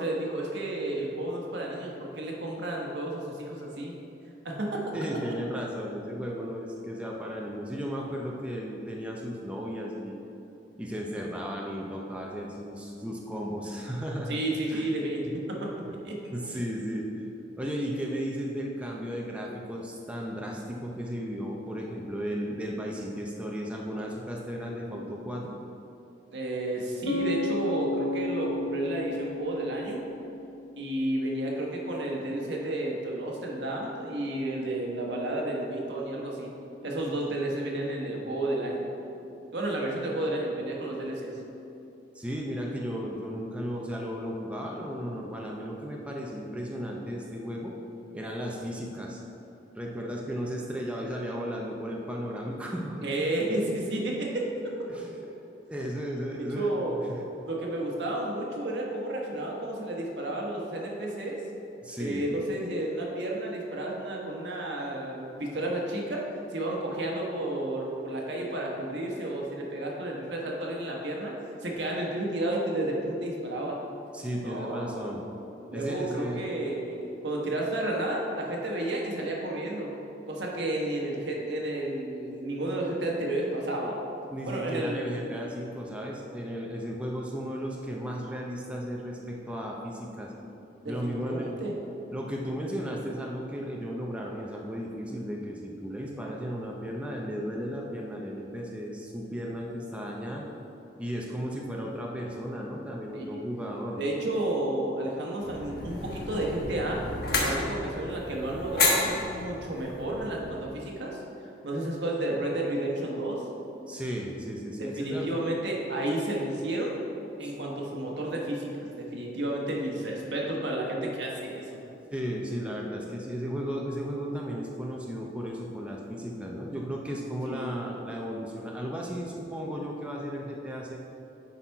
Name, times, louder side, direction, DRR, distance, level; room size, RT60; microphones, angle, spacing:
voice 1, 0.0-3.9 4.4-4.8 14.3-15.7 16.0-16.3 26.3-30.0 30.8-36.5 36.8-38.9 39.5-41.3 53.0-55.0 56.4-57.0 57.4-61.4 62.0-66.2 66.5-71.3 71.6-73.8 74.4-75.2 75.7-79.9 80.3-84.0 84.4-85.0 90.8-91.7 103.1-103.4 104.0-107.0 107.4-113.4 114.8-117.0 117.4-121.8 127.4-127.8, right 1 dB, 75° right, -2 dB, 1.3 m, -31 dB
voice 2, 4.9-10.1 10.8-14.4 14.7-14.9 15.8-15.9 16.3-25.6 42.1-47.7 48.1-49.2 49.8-53.0 54.9-55.1 55.7-57.2 61.8-62.3 74.1-75.2 75.7-76.4 84.3-90.3 90.9-91.6 92.1-100.4 101.0-104.0 113.9-115.4 117.4-117.5 122.1-131.0, equal, 5° right, -2 dB, 0.6 m, -35 dB
Bass guitar, 27.1-30.7, left 2 dB, 75° left, 0.5 m, -33 dB
Water Fountain Pedal, 105.4-110.8, left 3 dB, 60° left, 1.2 m, -31 dB
9.9 x 4.2 x 4.6 m, 2.9 s
head